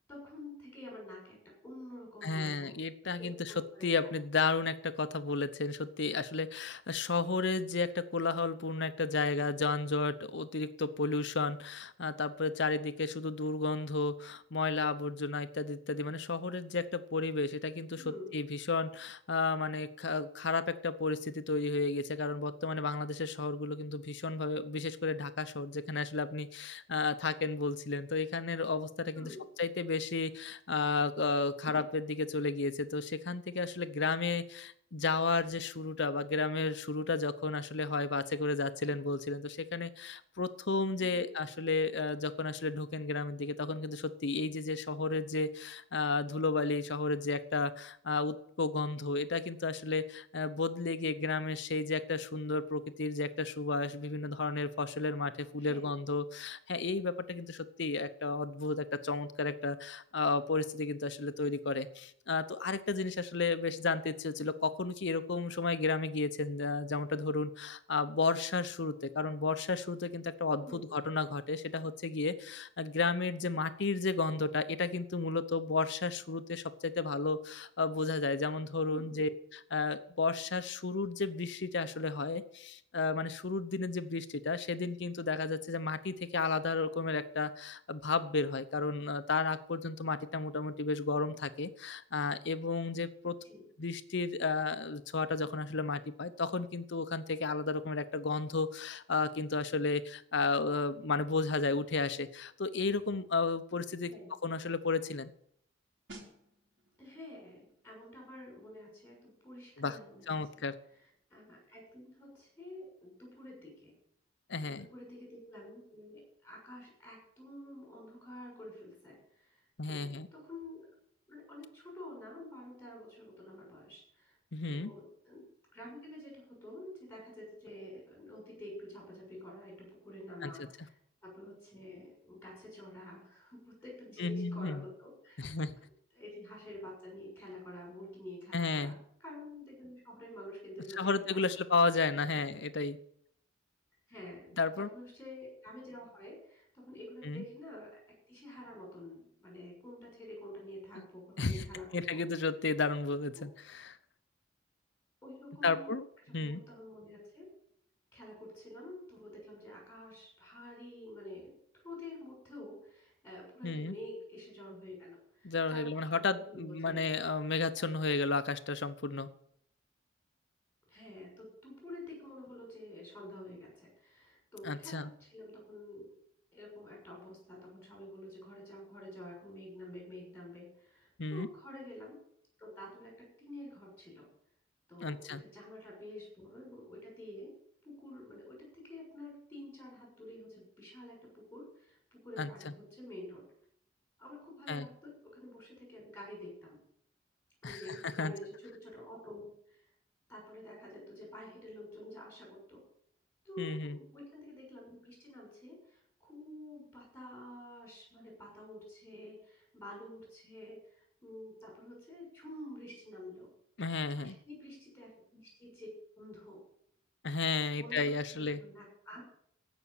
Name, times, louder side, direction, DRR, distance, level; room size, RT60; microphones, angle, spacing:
voice 1, 0.1-1.4 1.6-2.8 3.2-4.1 17.9-18.3 29.2-29.5 41.0-41.3 55.6-55.9 70.6-70.9 78.9-79.3 93.4-93.6 104.1-104.3 107.0-110.6 110.9-113.9 114.6-120.8 121.3-124.4 124.7-125.5 125.7-135.5 136.1-141.5 142.3-142.4 144.1-147.9 148.3-152.2 153.3-153.5 155.2-156.0 156.3-157.5 158.1-167.0 170.9-176.1 176.5-182.2 182.6-184.3 184.9-187.5 187.8-193.4 194.2-196.8 197.6-199.8 200.3-202.8 203.4-213.5 214.2-215.9 216.2-216.6 217.8-219.2, left 1 dB, 10° left, -2 dB, 6.6 m, -49 dB
voice 2, 2.2-3.5 3.8-29.3 29.6-79.3 79.7-93.4 93.8-104.1 104.4-105.3 109.8-110.0 110.3-110.7 114.5-114.9 119.8-120.3 124.5-124.9 130.4-130.7 134.2-134.8 135.4-135.8 138.5-138.9 141.0-143.0 144.6-144.9 147.2-147.4 151.0-151.1 151.4-151.7 151.9-154.0 155.6-156.1 156.3-156.6 163.6-163.9 165.4-169.3 174.6-175.1 181.2-181.5 185.0-185.4 192.4-192.7 194.7-194.9 197.6-197.8 198.0-198.3 203.6-204.0 213.8-214.4 217.2-218.6, left 4 dB, 65° left, 13 dB, 0.9 m, -33 dB
sound 1, 106.1-116.6 116.9-117.1, right 1 dB, 85° right, 4.2 m, -61 dB
15.5 x 6.2 x 8.9 m, 0.68 s
head